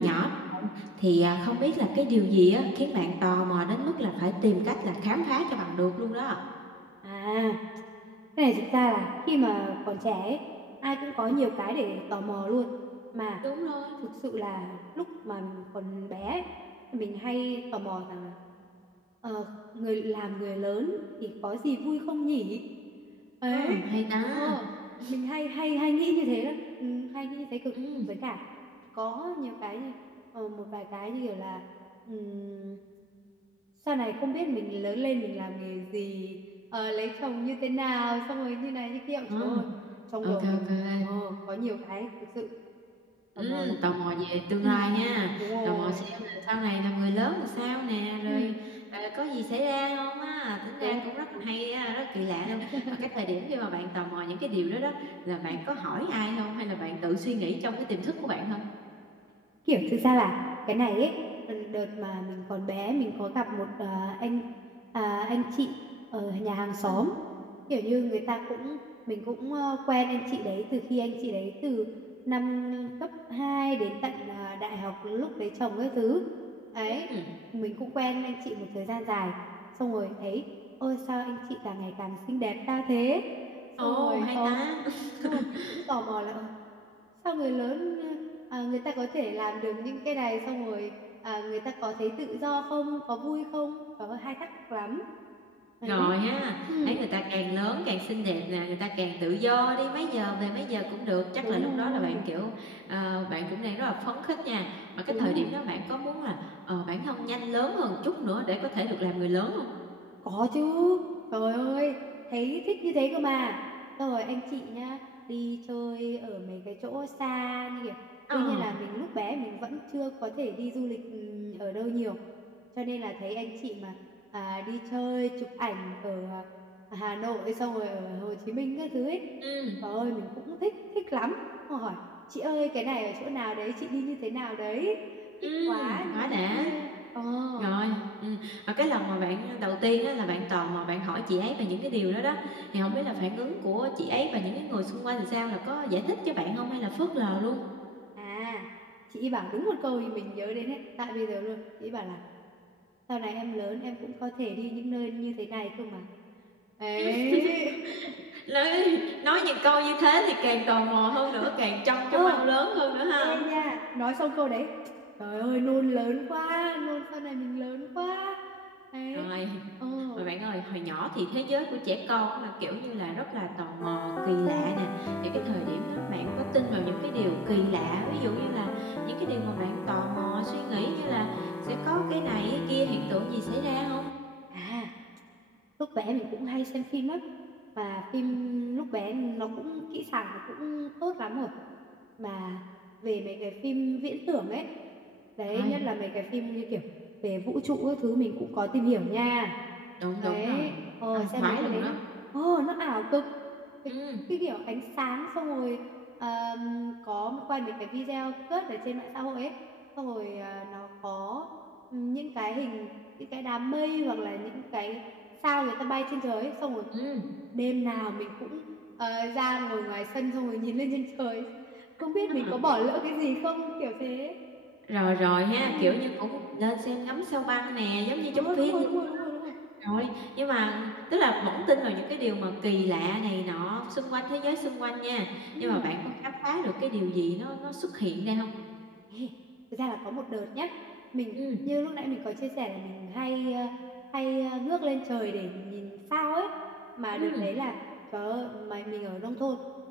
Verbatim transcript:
Nhỏ đó bạn, thì, à, không biết là cái điều gì á khiến bạn tò mò đến mức là phải tìm cách là khám phá cho bằng được luôn đó? À, cái này thực ra là khi mà còn trẻ ấy, ai cũng có nhiều cái để tò mò luôn. Mà Đúng rồi. thực sự là lúc mà mình còn bé ấy, thì mình hay tò mò rằng là, ờ, người làm người lớn thì có gì vui không nhỉ? Ấy, Ừm, hay ta! ờ, mình hay hay hay nghĩ như thế lắm, ừm, hay nghĩ như thế cực. Ừm, Với cả có nhiều cái như ờ, một vài cái như kiểu là, ừm sau này không biết mình lớn lên mình làm nghề gì, ờ, lấy chồng như thế nào, xong rồi như này như kia. Ôi trời ơi! Trong ờ, ô đầu kê, ô mình kê. ờ, có nhiều cái thực sự tò mò lắm. Ừm, tò mò về tương Ừm, lai ha, đúng tò mò rồi, xem là sau này làm người lớn làm sao nè, rồi, ừm, ờ, có gì xảy ra hông á. Tính ra đúng. cũng rất là hay á, rất kỳ lạ luôn. Mà cái thời điểm khi mà bạn tò mò những cái điều đó đó, là bạn Ừm. có hỏi ai hông? Hay là bạn tự suy nghĩ trong cái tiềm thức của bạn thôi? Kiểu, thực ra là cái này ấy, ừm, đợt mà mình còn bé mình có gặp một, ờ, anh, à, anh chị ở nhà hàng Ừm, xóm, kiểu như, người ta cũng mình cũng, ơ, quen anh chị đấy từ khi anh chị đấy từ năm cấp hai đến tận, ờ, đại học lúc lấy chồng các thứ. Ấy, ừm, mình cũng quen anh chị một thời gian dài, xong rồi thấy, ôi, sao anh chị càng ngày càng xinh đẹp ta thế? Xong ồ, rồi hay ờ, ta! xong rồi mình cũng tò mò là, ờ, sao người lớn, ơ, ờ, người ta có thể làm được những cái này, xong rồi, à, người ta có thấy tự do không? Có vui không? Trời ơi, hay thắc mắc lắm. Đấy. Rồi ha, thấy Ừm, người ta càng lớn càng xinh đẹp nè, người ta càng tự do, đi mấy giờ về mấy giờ cũng được, chắc là đúng lúc đó là bạn, rồi, kiểu, ờ, bạn cũng đang rất là phấn khích nha. Mà cái đúng thời điểm rồi. đó bạn có muốn là, ờ, bản thân nhanh lớn hơn chút nữa để có thể được làm người lớn hông? Có chứ. Trời ơi, thấy thích như thế cơ mà. Xong rồi anh chị nhá, đi chơi ở mấy cái chỗ xa như kiểu đương nhiên Ờ, là mình lúc bé mình vẫn chưa có thể đi du lịch, ừm, ở đâu nhiều, cho nên là thấy anh chị mà, à, đi chơi, chụp ảnh ở, à, Hà Nội, xong rồi ở Hồ Chí Minh các thứ ấy. ừm, Trời ơi, mình cũng thích, thích lắm. Xong hỏi: "Chị ơi, cái này ở chỗ nào đấy? Chị đi như thế nào đấy?" Thích ừm, quá quá này đã. kia. Ờ, Rồi, ừm, mà cái lần mà bạn, a, đầu tiên á là bạn tò mò bạn hỏi chị ấy về những cái điều đó đó, thì hổng biết là phản ứng của chị ấy và những cái người xung quanh thì sao? Là có giải thích cho bạn hông hay là phớt lờ luôn? À, chị ấy bảo đúng một câu thì mình nhớ đến hiện tại bây giờ luôn. Chị ấy bảo là "Sau này em lớn em cũng có thể đi những nơi như thế này cơ mà." Ấy. Nói nói những câu như thế thì càng tò mò hơn nữa, càng trông cho Ờ, mau lớn hơn nữa ha. ê nha, nói xong câu đấy, trời ơi, nôn lớn quá, nôn sau này mình lớn quá. Đấy. Rồi, Ờ, mà bạn ơi, hồi nhỏ thì thế giới của trẻ con á, kiểu như là, rất là tò mò, kỳ lạ nè, thì cái thời điểm đó bạn có tin vào những cái điều kỳ lạ, ví dụ như là những cái điều mà bạn tò mò, suy nghĩ như là sẽ có cái này cái kia, hiện tượng gì xảy ra hông? à, lúc bé mình cũng hay xem phim lắm, mà phim Ừm, lúc bé nó cũng kỹ xảo nó cũng tốt lắm rồi. Mà về mấy cái phim viễn tưởng ấy, đấy, nhất rồi, là mấy cái phim như kiểu về vũ trụ các thứ mình cũng có tìm hiểu nha. đúng, đúng rồi, Đấy, ờ, khoan xem mấy khoái cái luôn đấy đó. nó ờ, nó ảo cực. Cái Ừm, cái kiểu ánh sáng xong rồi, ờm, có quay mấy cái video cut ở trên mạng xã hội ấy, xong rồi, ờ, nó có, ừm, những cái hình những cái đám mây hoặc là những cái sao người ta bay trên trời ấy, xong rồi ừm, đêm nào mình cũng, ờ, ra ngồi ngoài sân xong rồi nhìn lên trên trời, không biết mình có bỏ lỡ cái gì không, kiểu thế. rồi, rồi ha, kiểu Ừm. như, cũng lên xem ngắm sao băng nè, giống như trong Ờ, đúng phim rồi, vậy. đúng rồi, đúng rồi, đúng rồi. Rồi, nhưng mà, tức là vẫn tin vào những cái điều mà kỳ lạ này nọ xung quanh thế giới xung quanh nha, nhưng mà Ừm. bạn có khám phá được cái điều gì nó nó xuất hiện ra hông? Ê, thực ra là có một đợt nhá, mình Ừm, như lúc nãy mình có chia sẻ là mình hay, ơ, hay, ơ, ngước lên trời để nhìn sao ấy, mà đợt ừm, đấy là, trời ơi, mà mình ở nông thôn,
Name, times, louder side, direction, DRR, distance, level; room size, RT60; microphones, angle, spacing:
voice 1, 0.0-6.4 13.4-13.9 23.4-24.6 25.0-25.2 27.7-28.1 39.3-39.6 40.2-41.0 43.4-52.8 53.1-58.6 66.8-67.0 76.9-77.3 83.8-85.8 95.8-104.9 105.2-109.7 118.3-118.7 129.4-129.8 135.4-136.7 137.6-147.6 157.0-163.4 169.1-169.6 170.0-175.1 175.4-184.1 195.5-195.8 200.0-200.7 201.1-201.9 203.9-204.2 216.9-217.2 222.4-222.5 224.9-228.9 229.1-229.2 229.8-238.5 241.3-241.6 247.2-247.5, right 1 dB, 70° right, -1 dB, 1.6 m, -29 dB
voice 2, 7.0-7.6 8.4-10.4 10.8-12.7 13.1-13.4 14.2-16.5 16.9-18.4 19.2-19.5 19.7-22.6 23.4-23.8 24.3-24.6 25.1-27.7 28.1-28.4 28.9-29.9 30.3-31.6 32.1-32.8 33.9-36.4 36.7-39.7 40.1-42.1 42.3-42.5 43.4-43.9 44.6-44.9 45.4-46.1 48.3-48.6 50.8-51.0 51.3-51.4 52.4-53.0 55.5-55.6 59.6-60.4 60.7-61.1 61.5-64.4 64.9-65.7 66.1-67.2 67.7-68.8 69.1-71.9 72.3-76.2 76.7-77.1 77.5-79.3 79.8-80.4 80.8-83.2 83.8-84.6 85.2-85.4 85.9-86.5 87.2-88.2 88.5-90.9 91.2-95.0 95.8-96.1 96.7-97.0 101.4-102.3 105.1-105.5 110.2-111.0 111.3-112.0 112.3-113.6 114.0-115.0 115.3-118.0 118.3-122.2 122.8-123.9 124.3-126.4 126.9-129.2 129.8-131.4 131.7-132.0 132.3-135.0 135.4-136.9 137.1-137.7 142.9-143.0 148.2-148.7 149.1-152.2 153.1-156.1 156.8-157.7 158.0-158.2 161.1-161.5 162.1-162.4 163.2-164.7 165.2-168.4 168.9-169.3 169.8-170.3 174.5-174.8 175.3-175.8 184.5-184.9 185.8-187.2 187.8-191.5 192.2-192.6 193.0-194.7 195.4-196.8 197.2-199.5 200.2-200.7 201.0-202.0 202.3-203.3 203.8-203.9 204.3-205.9 206.2-209.5 210.0-211.5 211.9-212.9 213.2-215.0 215.4-216.9 217.5-218.6 219.0-221.5 221.7-224.4 225.6-226.0 228.3-229.5 235.5-235.9 239.1-239.3 239.7-240.7 241.1-241.4 241.7-243.7 244.1-246.5 247.0-247.7 248.1-249.6, right 1 dB, 20° right, 1 dB, 0.7 m, -31 dB
sound 1, 173.8-184.1, left 1 dB, 10° left, 0.3 m, -36 dB
25.5 x 17.0 x 3.1 m, 2.6 s
head